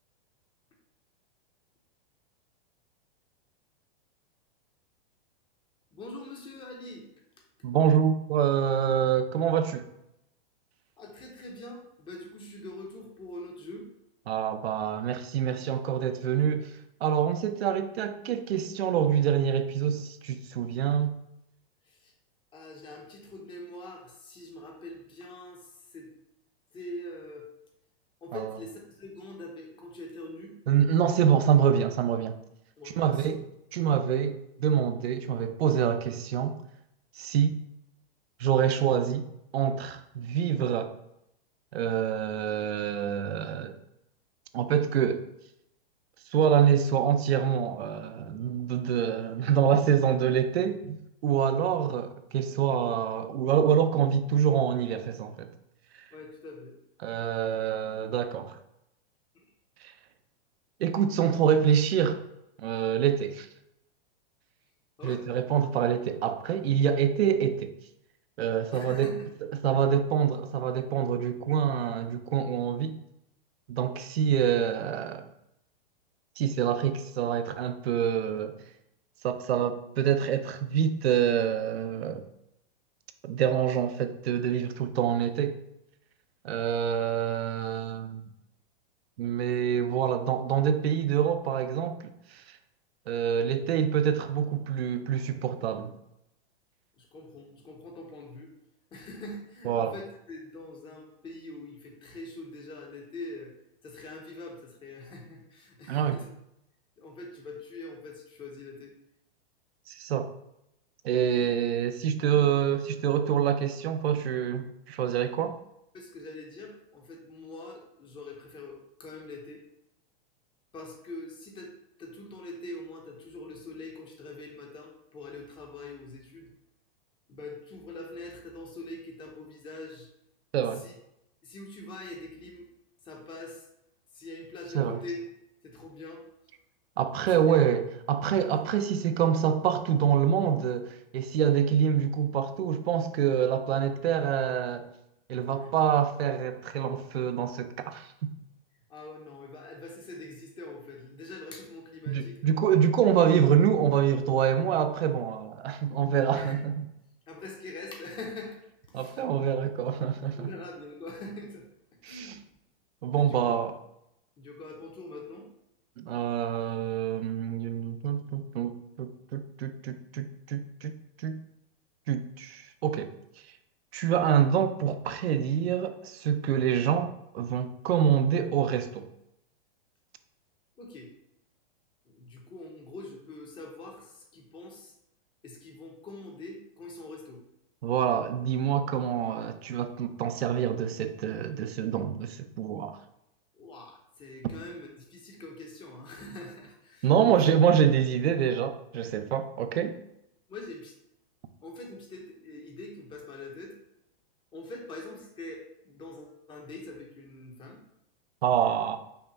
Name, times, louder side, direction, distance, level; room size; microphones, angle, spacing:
voice 1, 5.9-7.1 11.0-13.9 21.8-22.1 22.5-26.1 26.7-27.4 28.2-30.6 32.8-33.3 56.1-56.8 59.3-59.4 65.0-65.2 68.7-69.3 97.0-98.5 98.9-103.5 103.8-106.3 107.0-108.9 111.3-111.5 112.3-112.5 115.9-119.6 120.7-121.7 122.0-126.5 127.3-130.1 130.8-130.9 131.4-132.7 133.0-133.7 134.1-135.2 135.6-136.2 138.3-138.4 145.4-145.7 148.9-152.5 156.3-156.6 157.3-158.6 158.9-159.2 160.4-161.6 162.1-162.4 163.1-163.6 164.4-165.5 180.8-181.1 182.1-184.9 185.4-187.4 193.6-197.5 200.5-200.9 201.6-203.7 204.5-207.8 208.9-209.0, left 2 dB, 15° left, 0.7 m, -43 dB
voice 2, 7.6-9.9 14.3-16.7 17.0-21.1 28.3-28.5 30.7-32.4 33.0-33.4 33.7-36.6 37.2-37.6 38.4-39.3 39.5-40.9 41.7-43.8 44.5-45.2 46.3-51.0 51.2-55.5 57.0-58.6 60.8-62.2 62.6-63.5 65.0-67.7 68.4-69.1 69.5-73.0 73.7-75.3 76.4-78.6 79.2-82.2 83.2-85.6 86.4-88.2 89.2-92.0 92.3-92.4 93.1-96.0 99.7-99.9 105.9-106.2 109.9-110.3 111.0-115.6 130.5-130.8 134.7-135.0 137.0-137.8 138.1-144.9 145.3-148.3 152.1-156.9 158.9-160.5 162.1-162.4 163.0-163.8 166.0-171.4 172.1-173.1 173.9-179.1 187.8-193.0 197.0-200.0 208.4-209.0, right 9 dB, 90° right, 0.6 m, -26 dB
5.6 x 2.3 x 4.0 m
hypercardioid pair, 150°, 30 cm